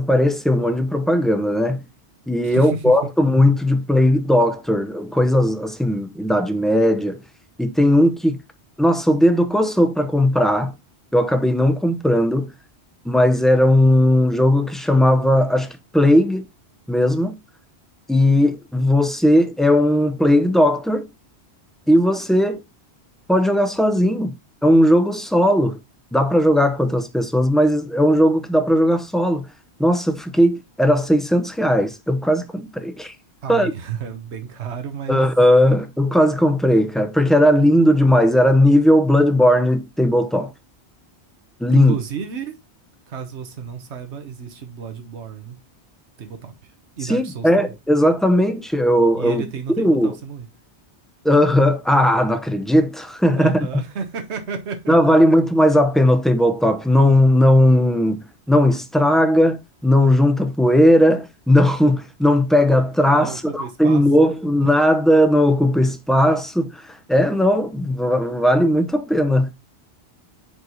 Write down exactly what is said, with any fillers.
apareceu um monte de propaganda, né? E eu gosto muito de Plague Doctor, coisas assim, Idade Média. E tem um que, nossa, o dedo coçou para comprar, eu acabei não comprando, mas era um jogo que chamava, acho que Plague mesmo, e você é um Plague Doctor e você pode jogar sozinho. É um jogo solo. Dá para jogar com outras pessoas, mas é um jogo que dá para jogar solo. Nossa, eu fiquei. Era seiscentos reais. Eu quase comprei. Ai, é bem caro, mas. Aham, eu quase comprei, cara. Porque era lindo demais. Era nível Bloodborne Tabletop. Lindo. Inclusive, caso você não saiba, existe Bloodborne Tabletop. E Dark Sim, Souls é, também. exatamente. Eu, E ele eu, tem no Tabletop eu- Simulator. aham. Ah, não acredito. Aham. Não, vale muito mais a pena o tabletop. Não, não, não estraga, não junta poeira, não, não pega Não traça, ocupa não tem espaço. mofo, nada, não ocupa espaço. É, não, va- vale muito a pena.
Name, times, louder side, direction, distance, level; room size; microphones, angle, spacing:
voice 1, 0.0-1.8 2.3-7.2 7.6-8.4 8.8-10.7 11.1-12.5 13.0-16.4 16.9-17.3 18.1-21.1 21.9-22.6 23.3-24.3 24.6-25.8 26.1-29.5 29.8-33.1 33.5-33.7 35.1-40.5 41.6-42.0 47.1-49.4 49.8-50.2 51.2-53.7 54.9-58.2 58.5-69.5, left 1 dB, ahead, 0.7 m, -17 dB
voice 2, 2.4-3.0 33.4-35.2 41.7-42.6 43.1-45.6 46.2-47.7 49.1-50.5 53.3-55.4 63.1-64.3, right 6 dB, 85° right, 1.3 m, -32 dB
5.2 x 4.7 x 4.0 m
omnidirectional pair, 1.1 m